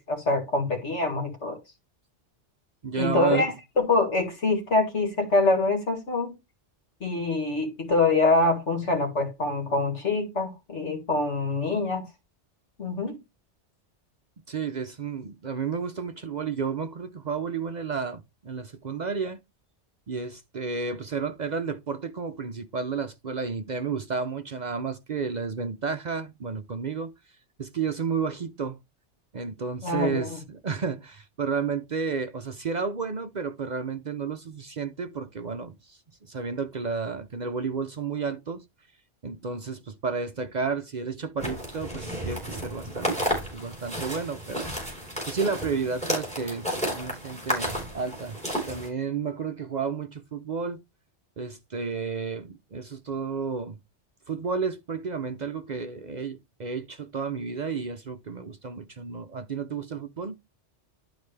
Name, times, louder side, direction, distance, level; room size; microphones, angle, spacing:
voice 1, 0.0-1.6 3.0-6.3 7.0-12.1 12.8-13.2 29.8-30.4, left 3 dB, 80° left, 2.5 m, -25 dB
voice 2, 2.8-3.5 14.5-19.4 20.1-27.1 27.6-28.8 29.3-38.6 39.2-45.0 45.3-48.4 48.7-50.8 51.4-53.8 54.3-60.4, right 5 dB, 50° right, 0.6 m, -32 dB
sound 1, 41.4-48.9, equal, 5° left, 4.2 m, -32 dB
11.5 x 3.9 x 3.3 m
omnidirectional pair, 1.2 m